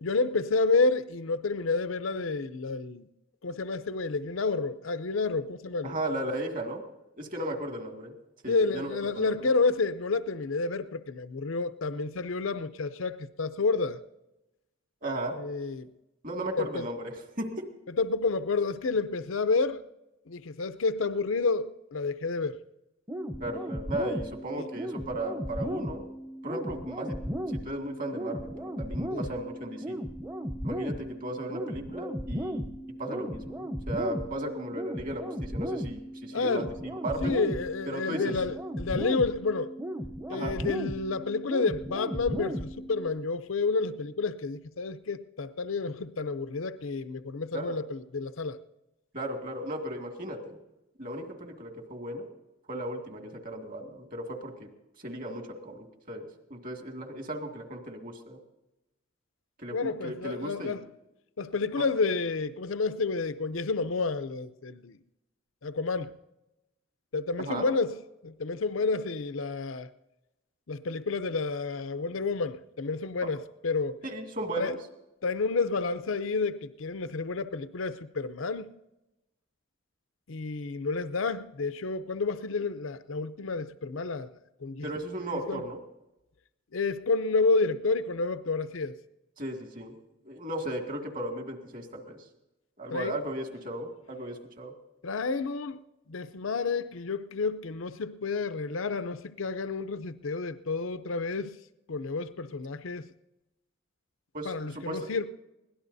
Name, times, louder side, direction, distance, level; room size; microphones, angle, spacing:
voice 1, 0.0-3.1 3.4-6.0 8.5-14.0 15.4-15.9 16.6-16.9 18.0-19.8 20.3-22.6 24.6-24.7 29.1-29.3 36.3-36.7 37.2-39.7 40.3-48.6 59.7-60.9 61.4-65.0 65.6-66.1 67.1-67.9 68.2-69.9 70.7-74.0 74.6-74.7 75.2-78.7 80.3-84.3 84.6-84.9 85.5-85.6 86.7-89.0 92.9-93.1 95.0-95.8 96.1-101.5 101.9-103.1 104.4-105.2, left 4 dB, 80° left, 0.6 m, -30 dB
voice 2, 5.8-6.8 7.2-8.1 8.4-8.9 9.1-9.4 15.0-15.3 16.2-17.6 23.4-26.1 26.4-27.2 27.6-30.0 30.6-32.7 33.0-37.4 37.9-38.3 40.3-40.5 47.5-47.8 49.1-50.6 51.0-52.3 52.7-54.7 55.0-58.4 59.6-60.8 61.8-61.9 67.4-67.7 73.2-73.3 74.0-74.8 84.8-85.8 89.4-89.9 90.3-92.2 92.8-94.7 104.3-105.1, right 1 dB, 45° right, 2.2 m, -36 dB
sound 1, 23.1-43.1, equal, 15° right, 0.8 m, -36 dB
22.5 x 17.5 x 2.7 m
head